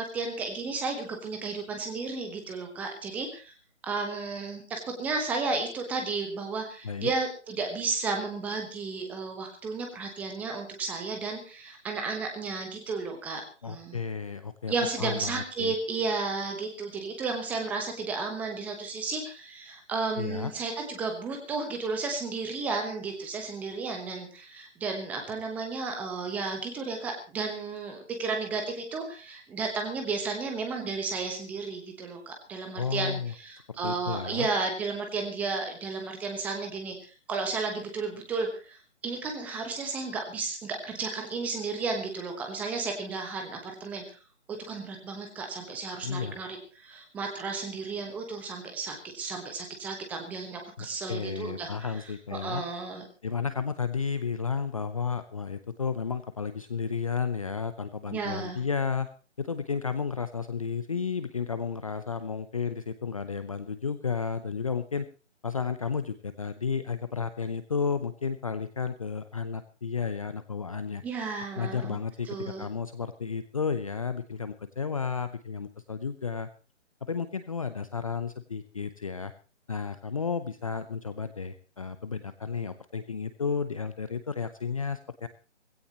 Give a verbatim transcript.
Pengertian kayak gini saya juga punya kehidupan sendiri gitu loh, Kak. Jadi, mmm, takutnya saya itu tadi, bahwa Baik. dia tidak bisa membagi, eee, waktunya, perhatiannya untuk saya dan anak-anaknya gitu loh, Kak, mmm. Oke oke, aku Yang paham sedang banget sih. sakit iya, gitu. Jadi itu yang saya merasa tidak aman. Di satu sisi, mmm, Iya. saya kan juga butuh gitu loh, saya sendirian gitu, saya sendirian dan dan apa namanya, eee, ya gitu deh, Kak. Dan pikiran negatif itu datangnya biasanya memang dari saya sendiri gitu loh, Kak. Dalam artian, Oh, seperti itu eee ya. iya, dalam artian dia dalam artian misalnya gini, kalau saya lagi betul-betul, ini kan harusnya saya nggak bis nggak kerjakan ini sendirian gitu loh, Kak. Misalnya saya pindahan apartemen, oh itu kan berat banget, Kak, sampai saya harus Iya. narik-narik matras sendirian, oh itu sampai sakit sampai sakit-sakit, tam biasanya aku Oke, kesel gitu udah paham sih, Kak. heeh. Di mana kamu tadi bilang bahwa, wah itu tuh memang apalagi sendirian ya, tanpa bantuan Ya. dia, itu bikin kamu ngerasa sendiri, bikin kamu ngerasa mungkin di situ nggak ada yang bantu juga, dan juga mungkin pasangan kamu juga tadi agak perhatian itu mungkin teralihkan ke anak dia ya, anak bawaannya. Iya, Wajar banget sih ketika betul. kamu seperti itu ya, bikin kamu kecewa, bikin kamu kesal juga. Tapi mungkin aku ada saran sedikit sih ya. Nah, kamu bisa mencoba deh, eee, membedakan nih overthinking itu di L D R itu reaksinya seperti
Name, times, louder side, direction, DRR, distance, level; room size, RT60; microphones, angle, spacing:
voice 1, 0.0-3.5 3.8-14.0 14.7-44.2 44.5-46.5 46.7-53.0 58.1-58.6 71.0-72.0 72.3-72.7, right 4 dB, 5° right, 3 dB, 1.0 m, -33 dB
voice 2, 13.6-15.7 20.2-20.5 32.8-33.3 33.8-34.5 46.0-46.4 50.8-52.6 53.2-59.1 59.4-65.1 65.4-71.0 71.6-76.5 77.0-79.3 79.7-85.3, left 5 dB, 30° left, 12 dB, 0.6 m, -32 dB
19.0 x 16.0 x 3.0 m, 0.34 s
figure-of-eight pair, 155°, 36 cm